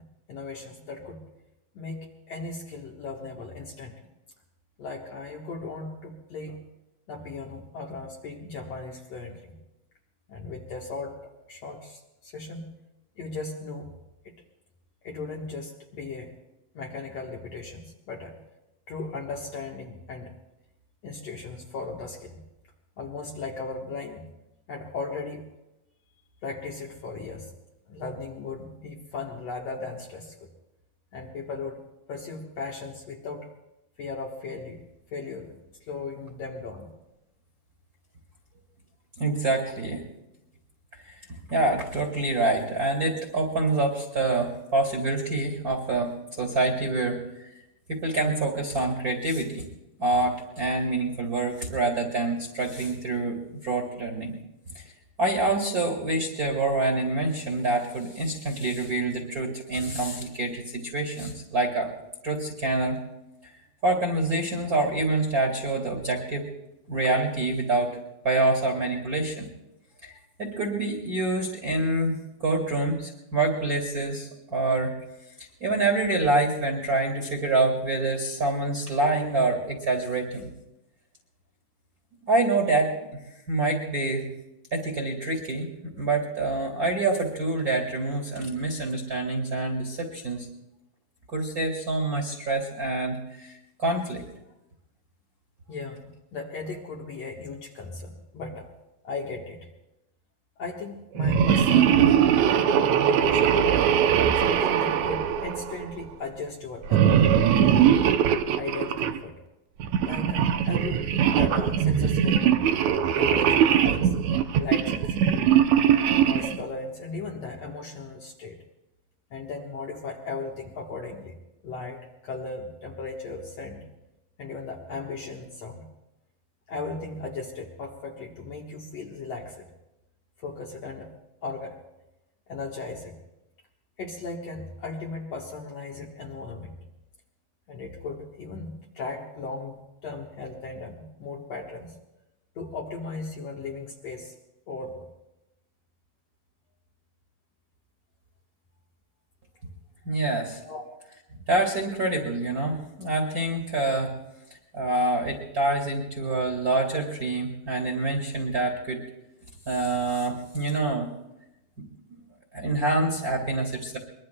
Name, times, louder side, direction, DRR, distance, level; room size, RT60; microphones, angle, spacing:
voice 1, 0.3-1.2 1.7-3.9 4.8-6.6 7.1-9.5 10.3-11.2 11.5-12.7 13.2-13.9 14.2-14.3 15.0-16.3 16.7-18.4 18.9-20.3 21.0-22.4 23.0-24.3 24.7-25.4 26.4-27.5 27.9-30.5 31.1-31.8 32.1-33.5 34.0-34.8 35.1-35.5 35.9-36.9 95.7-98.7 99.0-99.7 100.6-103.9 104.4-107.9 108.5-109.4 110.0-112.7 113.2-114.1 114.6-115.7 116.2-118.6 119.3-121.3 121.6-123.8 124.4-125.8 126.7-129.7 130.4-131.1 131.4-131.8 132.5-133.2 134.0-136.8 137.7-141.9 142.6-144.3 144.7-145.0 150.6-150.8 163.3-163.4, left 3 dB, 60° left, -1 dB, 2.1 m, -37 dB
voice 2, 39.2-40.0 41.1-41.2 41.5-46.1 46.4-47.5 47.9-49.6 50.0-54.3 54.7-54.8 55.2-61.9 62.2-63.0 63.8-66.5 66.9-67.9 68.2-69.5 70.0-70.1 70.4-74.9 75.6-80.5 82.3-83.2 83.5-84.3 84.7-85.7 86.0-90.5 91.3-94.2 150.0-150.6 151.5-154.1 154.7-159.0 159.7-161.1 162.5-164.0, right 2 dB, 35° right, 1 dB, 1.8 m, -26 dB
sound 1, 101.2-106.0 106.9-109.2 109.8-116.6, right 9 dB, 85° right, 1.6 m, -21 dB
24.0 x 21.5 x 2.2 m, 0.93 s
omnidirectional pair, 4.1 m